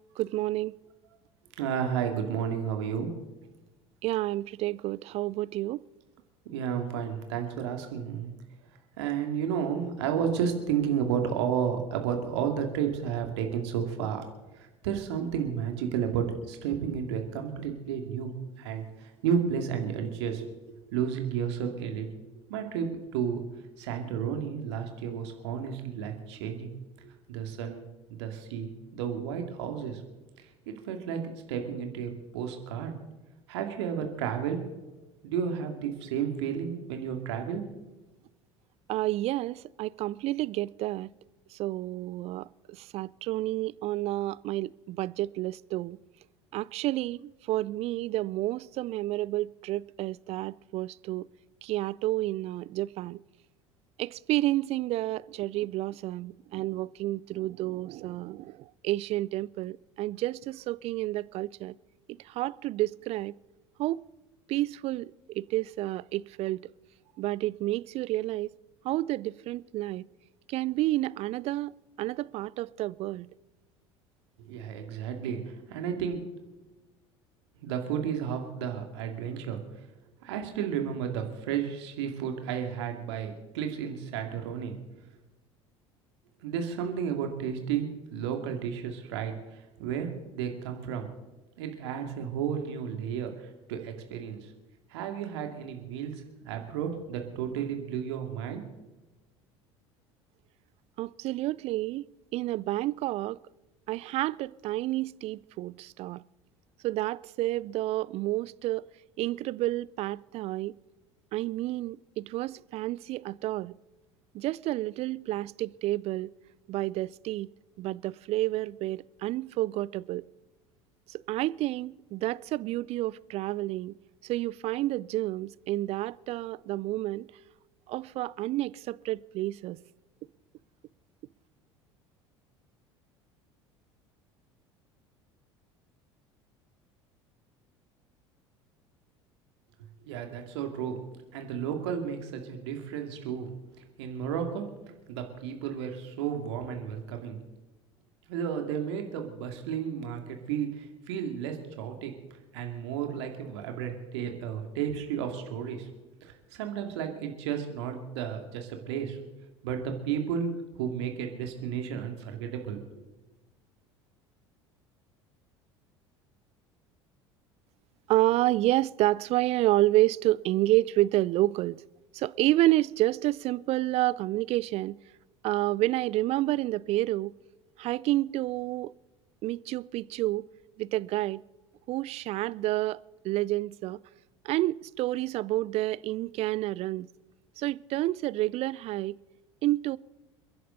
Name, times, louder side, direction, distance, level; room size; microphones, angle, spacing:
voice 1, 0.2-0.7 4.0-5.8 38.9-41.1 41.5-46.0 46.5-51.3 51.6-53.2 54.0-61.7 62.2-63.3 63.8-64.0 64.5-66.7 67.2-68.5 68.8-70.0 70.5-73.3 101.0-102.1 102.3-103.4 103.9-106.2 106.8-108.9 109.2-110.7 111.3-113.7 114.3-116.3 116.7-117.5 117.8-120.3 121.1-123.9 124.2-127.3 127.9-129.8 168.1-171.8 172.1-175.0 175.4-177.3 177.8-178.9 179.4-180.4 180.8-181.4 181.9-184.0 184.4-187.1 187.6-189.2 189.6-190.0, right 17 dB, 45° right, 0.4 m, -29 dB
voice 2, 1.6-3.2 6.5-8.3 9.0-14.3 14.5-22.1 22.5-23.4 23.8-26.7 27.0-27.8 28.1-30.0 30.7-32.9 33.5-34.6 35.2-37.6 74.4-76.2 77.6-79.6 80.2-84.8 86.4-91.1 91.6-94.5 94.9-98.6 140.1-141.0 141.3-143.5 144.0-144.7 145.1-147.4 148.3-152.1 152.5-155.9 156.2-159.2 159.6-162.8, right 8 dB, 65° right, 2.6 m, -32 dB
29.5 x 11.0 x 4.0 m
figure-of-eight pair, 65°, 15 cm